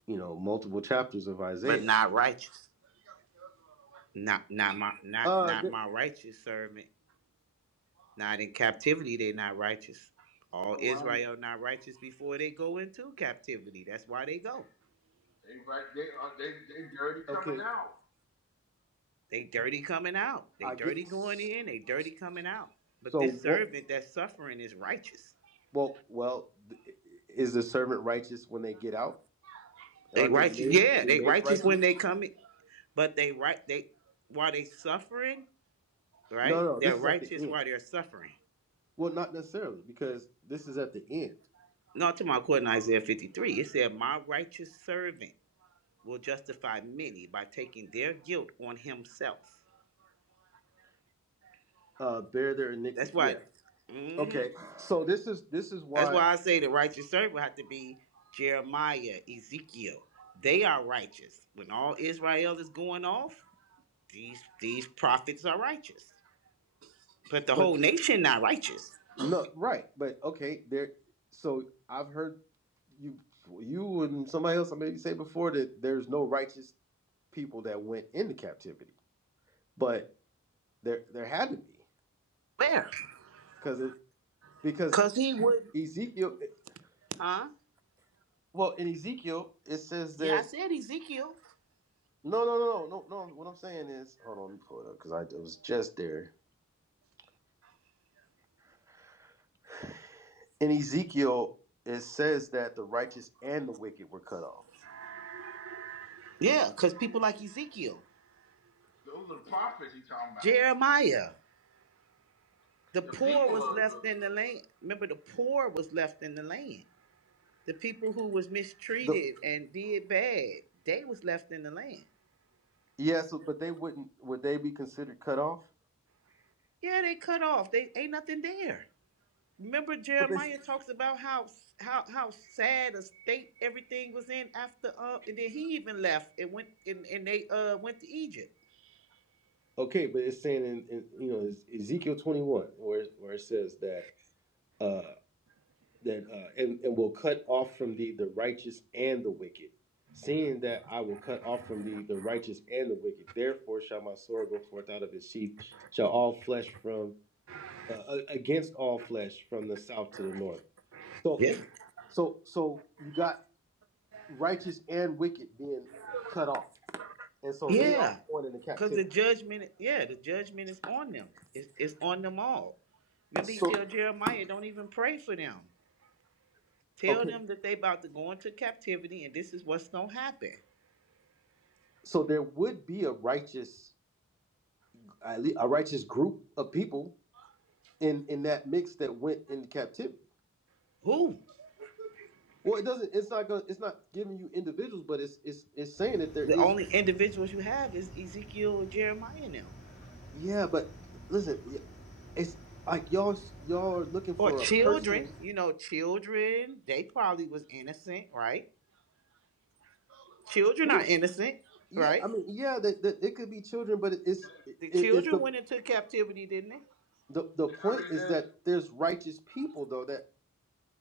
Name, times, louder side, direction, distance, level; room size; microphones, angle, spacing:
voice 1, 0.1-1.9 5.2-5.7 17.5-17.6 20.6-21.5 22.0-22.1 23.1-23.6 25.7-26.8 27.1-29.1 30.1-30.8 31.1-31.8 36.4-37.5 39.0-41.3 52.0-53.4 54.2-56.2 67.6-67.7 69.2-70.9 71.3-71.6 71.9-72.3 73.0-73.2 73.5-76.7 77.3-78.7 79.8-80.0 80.8-81.6 83.6-83.9 84.6-84.9 85.7-86.5 88.5-90.4 92.2-96.3 99.0-99.1 99.7-101.5 101.9-104.5 119.0-119.2 123.0-125.6 130.3-130.4 139.8-144.0 144.8-145.1 146.0-149.7 150.2-157.1 157.9-160.6 161.2-161.4 162.1-163.4 164.3-165.9 166.3-166.6 167.2-169.0 170.8-170.9 173.4-173.8 177.1-177.3 182.0-183.9 185.0-187.1 188.0-190.1 192.6-196.7 200.3-200.8 201.3-201.8 202.4-202.5 202.9-205.3 210.9-211.0 211.9-215.4 217.3-220.2, right 2 dB, 15° right, 0.5 m, -33 dB
voice 2, 1.6-2.6 3.1-3.5 3.9-6.8 8.2-10.0 10.5-14.6 19.3-22.7 23.0-25.2 29.5-29.9 30.1-32.3 32.7-33.8 34.3-35.4 36.3-38.3 41.9-45.3 46.0-49.3 53.0-53.4 53.9-54.5 56.0-58.0 58.3-61.3 61.6-63.3 64.1-65.9 67.2-69.4 82.6-83.7 84.6-84.7 84.9-85.7 87.2-87.5 90.2-91.4 104.8-108.0 110.4-111.3 112.9-116.8 117.7-120.6 120.9-122.0 126.8-128.8 129.6-131.5 131.8-138.5 150.1-150.3 151.3-152.4 155.8-155.9 157.5-158.0 160.1-160.4 160.9-161.6 162.0-162.1 164.1-164.3 165.9-166.4 167.0-167.1 167.7-168.2 168.8-171.3 171.5-172.7 173.3-175.6 177.0-180.6 191.0-192.3 196.4-199.7 204.4-208.6 210.1-211.5 212.0-212.2 214.8-216.8, right 6 dB, 65° right, 0.5 m, -31 dB
voice 3, 10.7-11.2 15.4-18.0 109.0-110.5 113.0-114.0 214.4-214.6 217.8-218.4, left 2 dB, 50° left, 1.0 m, -38 dB
sound 1, 196.0-205.5, right 1 dB, 30° left, 2.1 m, -50 dB
9.2 x 4.0 x 4.6 m
head